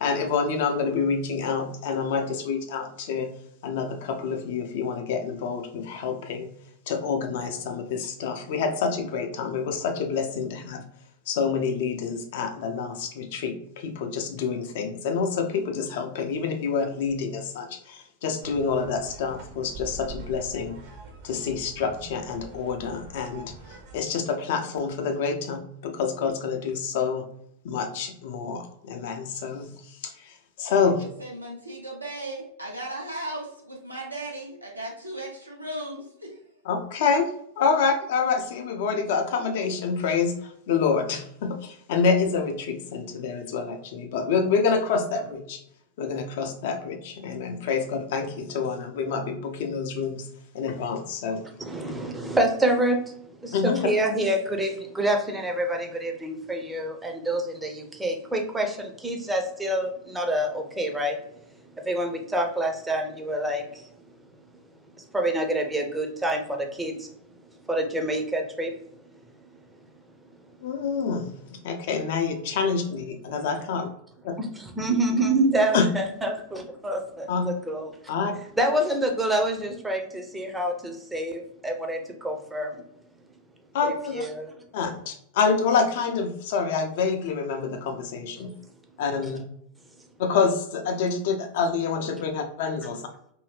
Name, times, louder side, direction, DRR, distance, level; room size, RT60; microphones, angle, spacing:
voice 1, 0.0-3.3 3.6-6.5 6.9-10.8 11.3-20.7 21.2-23.5 23.9-27.2 27.6-31.0 36.6-45.6 46.0-50.3 50.5-51.4 53.5-53.8 70.6-73.9 74.2-74.3 75.7-75.9 77.3-77.5 78.1-78.3 83.7-84.2 84.7-88.5 89.0-89.4 90.2-93.1, left 5 dB, 55° left, 5 dB, 0.5 m, -27 dB
sound 1, 18.4-24.0, right 3 dB, 45° right, 0.7 m, -44 dB
voice 2, 31.2-36.4, right 1 dB, 85° right, -2 dB, 0.8 m, -36 dB
voice 3, 51.6-61.2 61.7-63.9 65.0-67.1 67.7-68.7 74.4-78.0 78.6-82.8 83.8-84.5 89.1-89.2, right 1 dB, 10° right, 3 dB, 0.6 m, -27 dB
2.7 x 2.7 x 3.2 m, 0.71 s
figure-of-eight pair, 90°, 0 cm